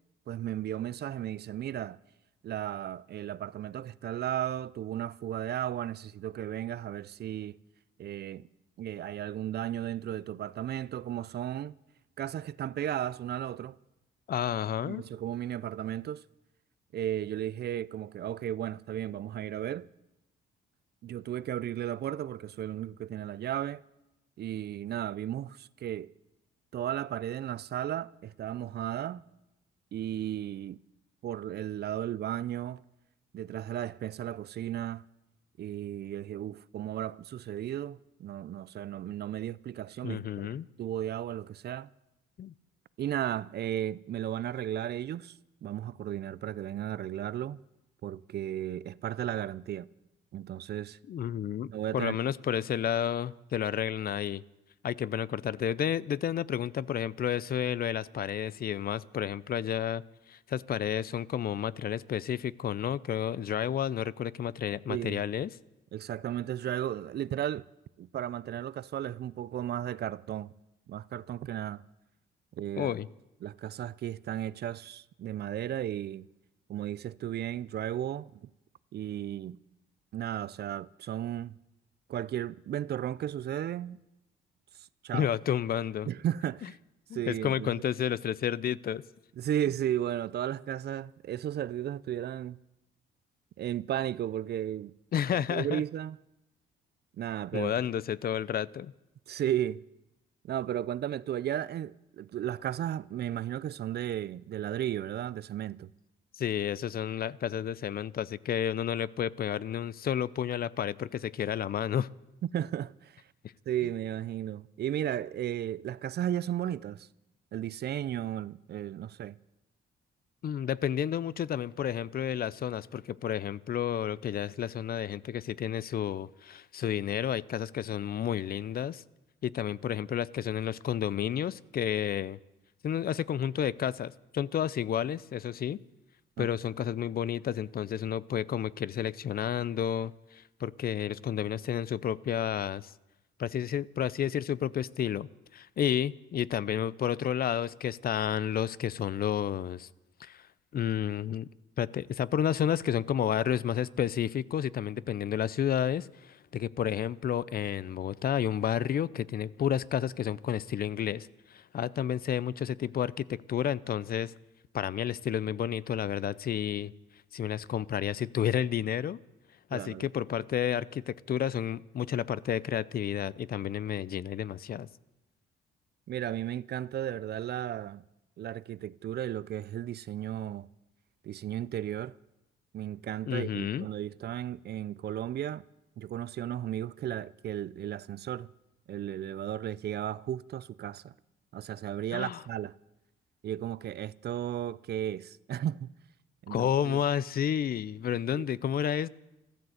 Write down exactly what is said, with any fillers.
pues me envió un mensaje, me dice, mira, la, el apartamento que está al lado tuvo una fuga de agua, necesito que vengas a ver si eh, eh, hay algún daño dentro de tu apartamento. Como son casas que están pegadas una al otro, Ajá. son como mini apartamentos, eh, yo le dije como que, ok, bueno, está bien, vamos a ir a ver. Yo tuve que abrirle la puerta porque soy el único que tiene la llave y nada, vimos que toda la pared en la sala estaba mojada y por el lado del baño, detrás de la despensa de la cocina y yo dije, uff, ¿cómo habrá sucedido? No, no, o sea, no, no me dio explicación, me dijo, Ujú. tubo de agua, lo que sea. Y nada, eh, me lo van a arreglar ellos. Vamos a coordinar para que vengan a arreglarlo porque es parte de la garantía. Entonces, Ujú. no voy a Por lo tener que... menos por ese lado te lo arreglan ahí. Ay, qué pena cortarte. Yo te, yo te hago una pregunta, por ejemplo, eso de lo de las paredes y demás. Por ejemplo, allá esas paredes son como un material específico, ¿no? Creo drywall, no recuerdo qué materia- Sí, material es. exactamente. Es algo, literal, para mantenerlo casual es un poco más de cartón, más cartón que nada. Eh, Uy. las casas aquí están hechas de madera y, como dices tú bien, drywall y nada, o sea, son cualquier ventorrón que sucede, s- Me va chao. tumbando. Es Sí, como el cuento ese de los tres cerditos. sí, sí, bueno, todas las casas, esos cerditos estuvieran en pánico porque cualquier brisa, nada, pero Mudándose todo el rato. sí, no, pero cuéntame tú, allá en, las casas me imagino que son de, de ladrillo, ¿verdad? De cemento. Sí, esos son las casas de cemento, así que uno no le puede pegar ni un solo puño a la pared porque se quiera la mano. Sí, me imagino. Y mira, eh, las casas allá son bonitas, el diseño, el- no sé. Mm, Dependiendo mucho también, por ejemplo, de las zonas, porque, por ejemplo, lo que ya es la zona de gente que sí tiene su, su dinero, hay casas que son muy lindas, y también, por ejemplo, las que son en los condominios, que son ese conjunto de casas, son todas iguales, eso sí, pero son casas muy bonitas, entonces uno puede como que ir seleccionando, porque los condominios tienen sus propias, por así decir, por así decir, su propio estilo. Y, y también por otro lado es que están los que son los Mm, espérate, está por unas zonas que son como barrios más específicos y también dependiendo de las ciudades, de que por ejemplo en Bogotá hay un barrio que tiene puras casas que son con estilo inglés. Ah, también se ve mucho ese tipo de arquitectura, entonces para mí el estilo es muy bonito, la verdad sí, sí me las compraría si tuviera el dinero. Así que Claro. por parte de arquitectura son mucha la parte de creatividad y también en Medellín hay demasiadas. Mira, a mí me encanta de verdad la, la arquitectura y lo que es el diseño, diseño interior. Me encanta. Y cuando Ujú. yo estaba en, en Colombia, yo conocí a unos amigos que, la, que el, el ascensor, el elevador les llegaba justo a su casa. O sea, se abría la sala. Y yo como que, ¿esto qué es? ¿Cómo Entonces, así? ¿Pero en dónde? ¿Cómo era esto?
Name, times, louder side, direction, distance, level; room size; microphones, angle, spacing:
voice 1, 0.3-2.0 2.4-7.6 8.0-8.5 8.8-11.7 12.2-13.8 14.9-16.2 16.9-19.9 21.0-23.8 24.4-26.1 26.7-29.2 29.9-30.8 31.2-32.8 33.3-35.0 35.6-41.9 43.0-47.6 48.0-49.9 50.3-51.0 51.7-52.2 64.9-65.2 65.9-67.6 68.0-70.5 70.9-71.8 72.6-72.9 73.4-76.3 76.7-78.5 78.9-79.6 80.1-81.6 82.1-84.0 84.7-85.3 86.1-86.7 87.1-87.7 89.4-92.6 93.6-94.9 95.5-96.2 97.2-97.7 99.3-99.8 100.4-105.9 112.4-113.2 113.7-117.1 117.5-119.4 136.4-136.5 169.7-170.0 176.1-178.0 178.4-180.7 181.2-182.1 182.7-185.6 186.0-188.5 188.9-191.1 191.5-192.7 193.4-195.9 196.4-197.0 198.3-198.4, right 11 dB, 55° right, 0.5 m, -34 dB
voice 2, 14.3-15.0 40.0-40.7 42.4-42.5 51.1-54.4 54.8-60.0 60.3-65.5 72.8-73.1 85.1-86.1 87.1-89.0 95.1-95.8 97.5-98.9 106.4-112.1 120.4-129.0 129.4-132.4 132.8-135.8 136.4-142.9 143.4-145.3 145.5-149.9 150.2-150.5 150.7-151.5 151.8-164.3 164.7-166.9 167.3-169.2 169.7-174.9 183.3-183.9 192.1-192.4 196.5-199.1, left 9 dB, 50° left, 0.5 m, -31 dB
13.5 x 13.0 x 7.9 m
cardioid pair, 90°, 20 cm